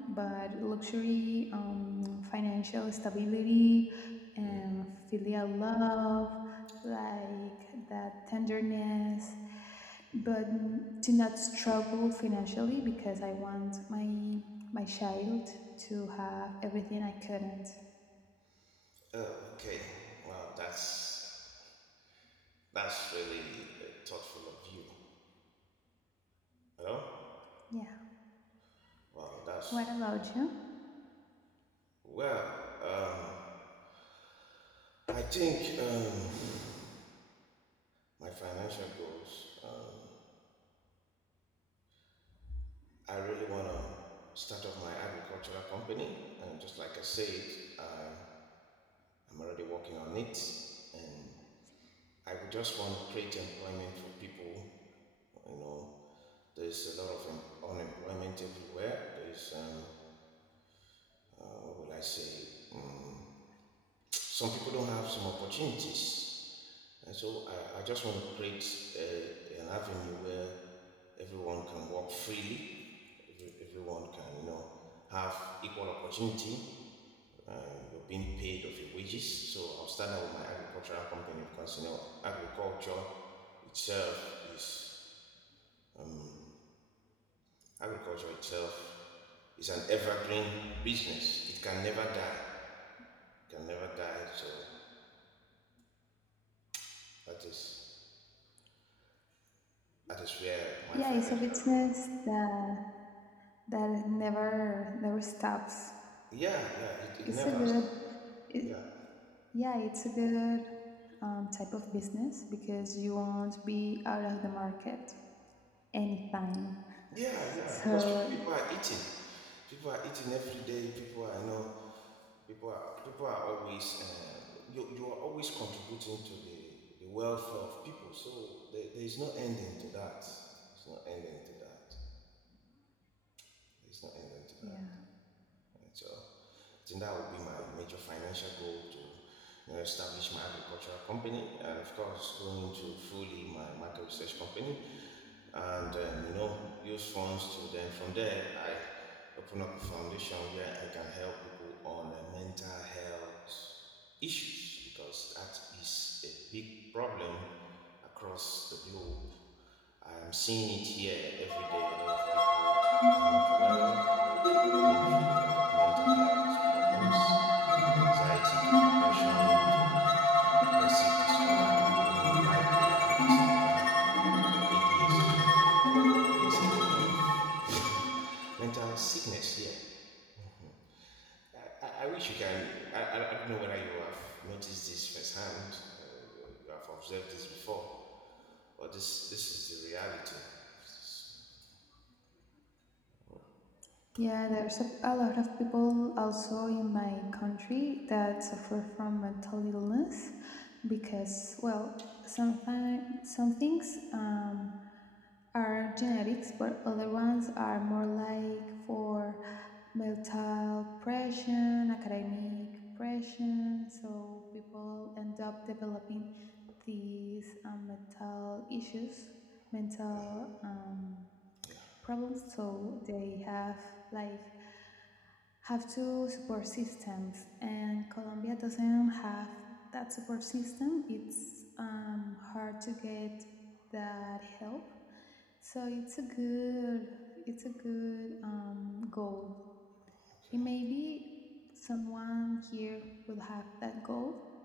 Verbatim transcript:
but luxury, um, financial stability, and filial love, like that tenderness, but to not struggle financially because I want my my child to have everything I couldn't. Oh, okay. Well, that's that's really uh, thoughtful of you. Hello? Yeah. Wow, What that's about you? well. Um, I think um, my financial goals. Um, I really want to start up my agricultural company, and just like I said, I, I'm already working on it, and I would just want to create employment for people. You know, there's a lot of un- unemployment everywhere. There's um, uh, what will I say? Mm, some people don't have some opportunities, and so I, I just want to create a, an avenue where everyone can work freely, every, everyone can, you know, have equal opportunity. Uh, you're being paid of your wages. So I'll start out with my agricultural company because, you know, agriculture itself is agriculture itself is an evergreen business. It can never die. It can never die. So that is that is where my Yeah, it's a financial. business that that never never stops. Yeah, yeah, it, it It's a never. good it, Yeah, yeah, it's a good um, type of business because you won't be out of the market anytime. yeah, yeah. Because pe- So people are eating. People are eating every day. People are, you know, people are people are always uh, you you are always contributing to the the welfare of people. So there, there is no ending to that. There's no ending to that. There's no ending to that. yeah, And so I think that would be my major financial goal to, you know, establish my agricultural company, and of course going into fully my market research company, and um, you know, use funds to then from there I open up a foundation where I can help people on uh, mental health issues, because that is a big problem across the globe. I'm seeing it here every day. A lot of people are not well. A lot of people are going through uh, mental health problems, from anxiety to depression to depressive disorder, you know, bipolar disorder, A D H D. There's a lot of mental sickness here. I, I I wish you can. I, I I don't know whether you have noticed this firsthand, uh, you have observed this before, but this this is the reality. yeah, there's a, a lot of people also in my country that suffer from mental illness because, well, sometimes some things um, are genetics, but other ones are more like for mental pressure, academic pressure. So people end up developing these um, mental issues, mental um, problems. So they have like have two support systems, and Colombia doesn't have that support system. It's um, hard to get that help, so it's a good it's a good um, goal. It Okay. may be someone here will have that goal,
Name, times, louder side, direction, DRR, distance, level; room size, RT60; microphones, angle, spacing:
voice 1, 0.0-4.8 5.1-14.4 14.7-17.8 27.7-28.0 29.7-30.5 35.1-35.2 100.9-102.8 103.7-105.9 107.2-107.9 108.5-108.7 109.5-110.6 111.2-115.0 115.9-117.0 117.3-118.4 134.6-135.1 145.3-145.4 194.2-201.9 202.2-204.7 205.5-208.6 208.9-212.7 213.0-216.3 216.9-219.2 219.7-221.3 222.0-225.0 225.6-229.5 229.9-231.2 231.8-233.3 233.9-234.8 235.1-235.2 235.6-237.1 237.6-239.5 240.5-241.2 241.8-244.4, left 2 dB, 15° left, 7 dB, 0.3 m, -36 dB
voice 2, 18.5-21.3 21.6-21.7 22.0-22.4 22.7-25.0 26.8-27.1 29.1-29.8 32.0-32.5 32.8-33.4 33.9-37.0 38.2-40.1 41.9-42.0 43.0-44.0 44.3-48.3 49.3-50.6 50.9-51.3 51.7-52.0 52.2-54.7 55.4-55.9 56.1-59.9 60.7-61.0 61.4-63.3 64.1-70.5 71.2-72.6 73.3-74.7 75.1-76.6 77.5-82.0 82.2-83.1 83.7-84.9 85.9-86.4 87.8-88.9 89.6-92.4 93.5-94.7 96.7-96.9 97.3-97.8 100.1-101.8 106.3-107.7 108.6-108.9 117.1-122.2 122.5-130.4 130.8-131.8 133.8-134.8 135.8-136.2 136.5-145.3 145.5-153.7 154.2-156.6 156.9-157.9 158.2-162.8 163.2-175.5 175.9-179.8 180.4-187.9 188.3-190.5 190.7-191.7 193.3-193.4 219.6-219.7 220.1-220.3 221.6-221.9 233.7-233.8 237.6-237.7 240.1-240.7, right 4 dB, 55° right, 1 dB, 0.5 m, -41 dB
Flute Groove live, 161.5-179.2, left 1 dB, 90° left, 0.9 m, -27 dB
5.6 x 5.6 x 3.7 m, 2.5 s
cardioid pair, 125°, 15 cm